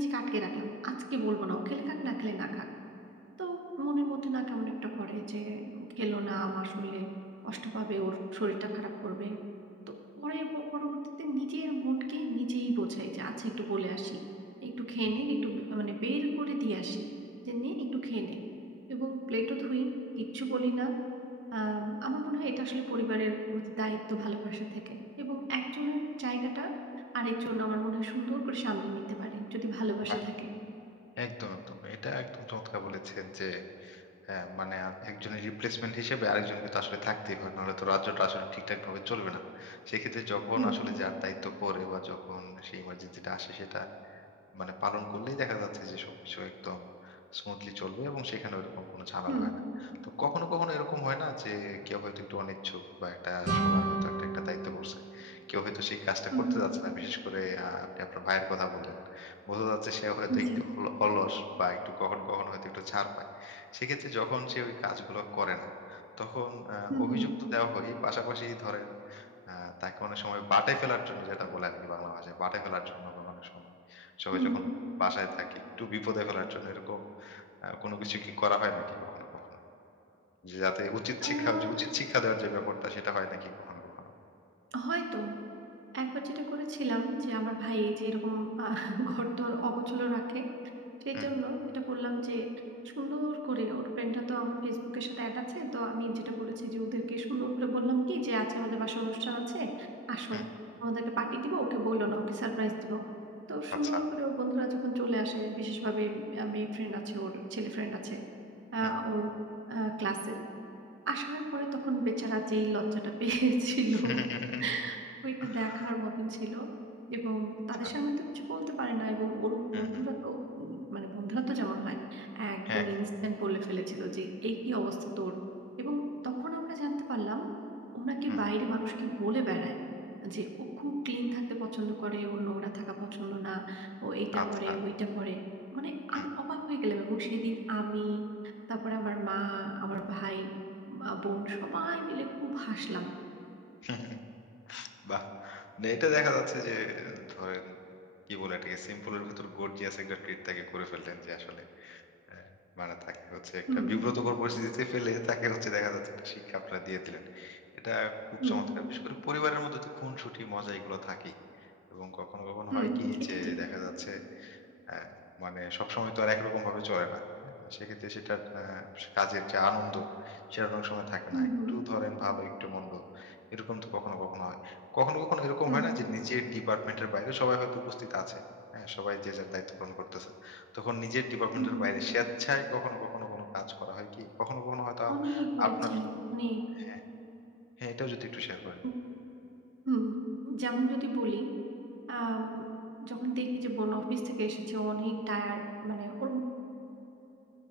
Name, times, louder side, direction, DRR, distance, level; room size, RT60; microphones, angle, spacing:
voice 1, 0.0-2.6 3.4-7.1 7.4-9.4 10.2-14.2 14.6-17.1 17.5-18.4 18.9-20.9 21.5-26.7 27.1-30.5 40.6-40.9 49.3-49.6 56.3-56.7 60.3-60.6 66.9-67.3 74.3-74.7 81.2-81.8 84.7-85.4 85.9-90.5 91.0-92.5 93.0-100.4 100.8-103.0 103.5-108.2 108.7-109.4 109.7-110.4 111.1-114.2 114.6-115.0 115.2-116.7 117.1-125.4 125.8-127.5 127.9-129.8 130.2-135.4 135.7-138.2 138.7-140.5 140.9-143.1 153.7-154.1 158.4-158.7 162.7-163.6 171.3-171.8 175.7-176.0 181.5-181.9 185.1-186.6 188.8-188.9 189.9-191.5 192.1-192.6 193.0-196.4, right 2 dB, 70° right, 4 dB, 0.9 m, -33 dB
voice 2, 31.2-34.0 34.3-43.9 44.1-44.2 44.5-49.5 50.0-60.4 60.8-63.1 63.4-74.7 75.0-75.5 75.8-79.5 80.4-84.1 91.1-91.3 100.3-100.4 103.9-104.0 108.8-108.9 114.0-114.6 115.4-115.9 117.8-117.9 119.7-120.0 122.7-122.9 128.3-128.4 134.3-134.8 136.1-136.2 143.8-144.2 144.7-147.8 148.3-152.0 152.3-152.5 152.8-158.6 158.9-161.3 161.9-164.6 164.9-178.3 178.7-186.0 186.9-187.0 187.8-188.8, left 4 dB, 65° left, 8 dB, 0.5 m, -34 dB
sound 1, 53.4-56.2, right 3 dB, 45° right, 1.5 m, -33 dB
16.5 x 6.5 x 2.9 m, 3.0 s
head